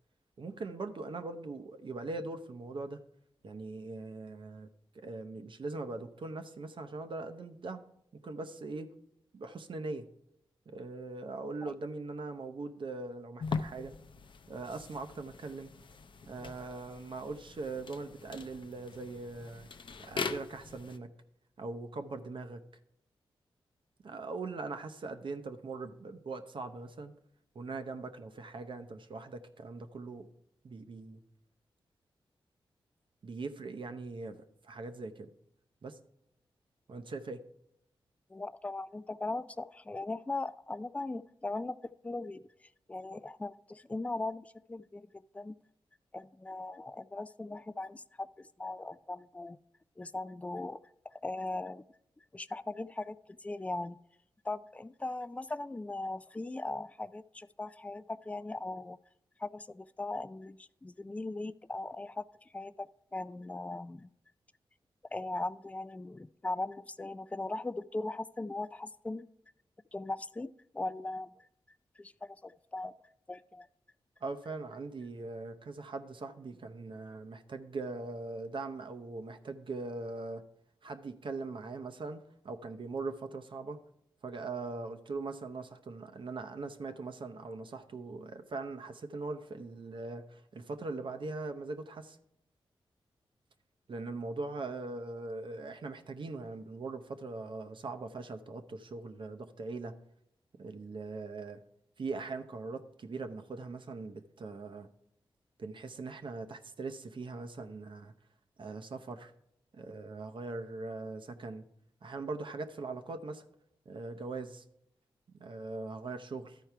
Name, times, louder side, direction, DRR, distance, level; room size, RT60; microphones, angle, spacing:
voice 1, 0.4-3.0 3.4-4.7 4.9-7.8 8.2-8.9 9.3-10.1 10.7-13.9 14.5-15.7 16.3-19.7 20.0-21.1 21.6-22.6 24.0-27.1 27.5-30.3 30.6-31.2 33.2-35.3 35.8-36.0 36.9-37.4 74.2-80.4 80.8-83.8 84.2-92.2 93.9-99.9 100.6-101.6 102.0-104.9 105.6-108.1 108.6-109.3 109.7-111.6 112.0-113.4 113.9-114.6 115.4-116.6, right 3 dB, 60° right, 8 dB, 0.7 m, -41 dB
sound 1, 13.4-21.0, left 5 dB, 60° left, 0.5 m, -41 dB
voice 2, 38.3-42.5 42.9-45.1 45.3-45.5 46.1-49.6 50.0-50.8 51.2-51.8 52.3-54.0 54.4-59.0 59.4-62.2 62.5-62.9 63.1-64.1 65.1-69.3 69.9-71.3 72.0-72.9 73.3-73.7, left 2 dB, 15° left, 15 dB, 0.3 m, -39 dB
12.5 x 4.6 x 4.5 m, 0.77 s
cardioid pair, 55°, 9 cm